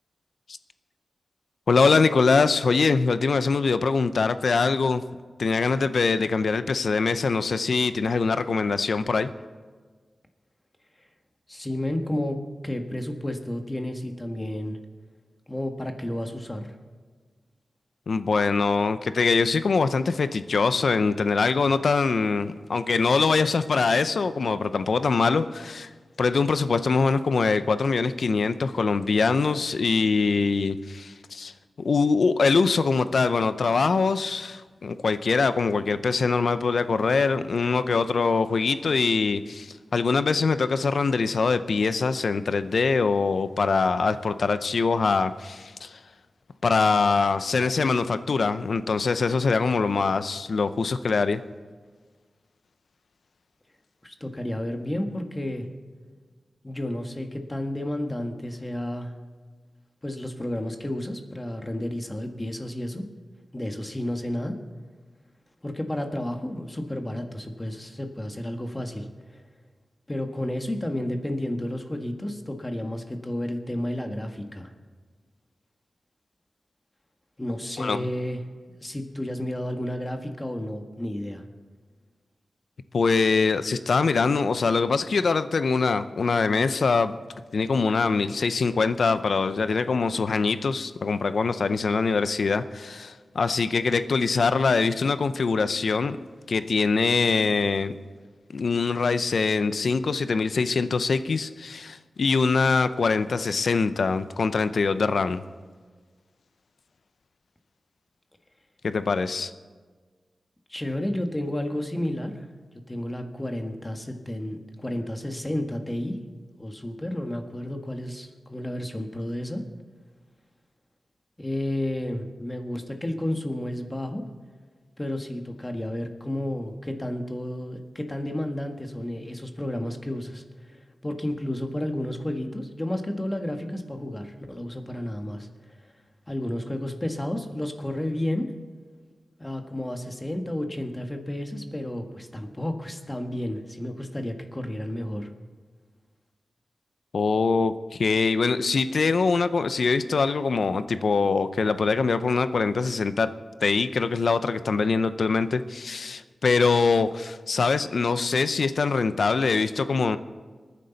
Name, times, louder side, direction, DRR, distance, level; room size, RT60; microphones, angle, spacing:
voice 1, 1.7-5.0 5.4-9.3 18.1-25.9 26.2-31.5 31.8-46.0 46.6-51.4 77.8-78.1 82.9-87.1 87.5-96.2 96.5-97.9 98.5-105.4 108.8-109.5 147.1-153.3 153.6-160.2, left 4 dB, 75° left, 12 dB, 0.6 m, -23 dB
voice 2, 11.5-14.8 15.5-16.8 54.0-55.7 56.6-59.1 60.0-63.1 63.5-64.6 65.6-69.1 69.3-69.4 70.1-74.7 77.4-78.4 78.8-81.4 110.7-112.5 112.9-116.2 116.6-119.6 121.4-124.2 125.0-130.4 131.0-135.5 136.3-138.5 139.4-145.3, left 1 dB, 20° left, 5 dB, 1.6 m, -31 dB
24.0 x 9.9 x 4.1 m, 1.5 s
wide cardioid pair, 70°, 0 cm